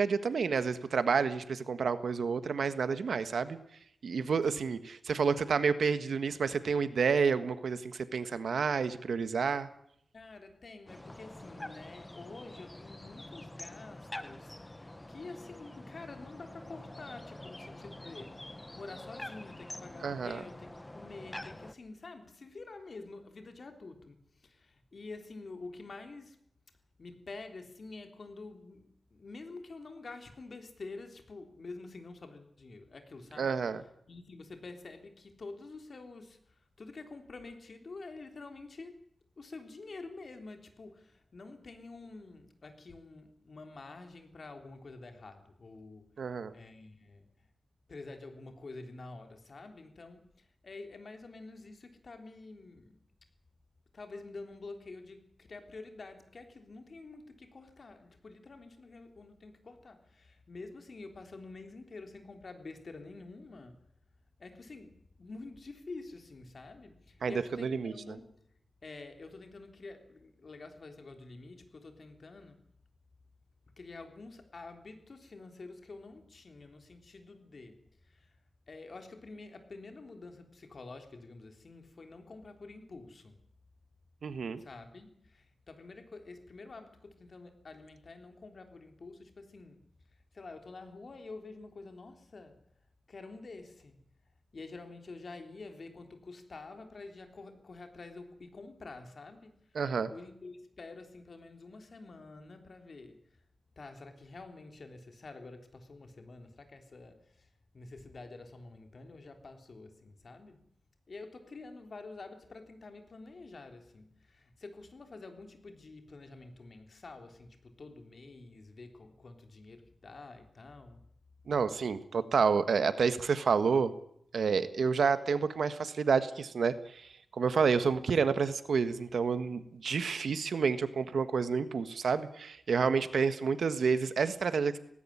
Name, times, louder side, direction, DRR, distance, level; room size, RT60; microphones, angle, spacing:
voice 1, 0.0-3.6 4.0-9.7 20.0-20.4 33.4-33.8 46.2-46.5 67.2-68.2 84.2-84.6 99.7-100.1 121.5-123.9 124.3-134.8, right 5 dB, 80° right, 12 dB, 1.5 m, -29 dB
voice 2, 10.1-26.4 27.0-33.6 34.1-39.0 39.4-46.1 46.5-47.3 47.9-53.0 53.9-63.8 64.4-68.4 68.8-72.7 73.8-78.3 78.7-83.5 84.6-89.9 90.3-92.6 93.1-94.0 94.5-99.8 100.1-103.2 103.8-107.5 107.7-110.6 111.1-121.0, left 3 dB, 50° left, 6 dB, 3.5 m, -48 dB
sound 1, 10.9-21.7, left 1 dB, 15° left, 1.1 m, -46 dB
18.5 x 16.5 x 9.8 m, 0.69 s
wide cardioid pair, 125°, 0 cm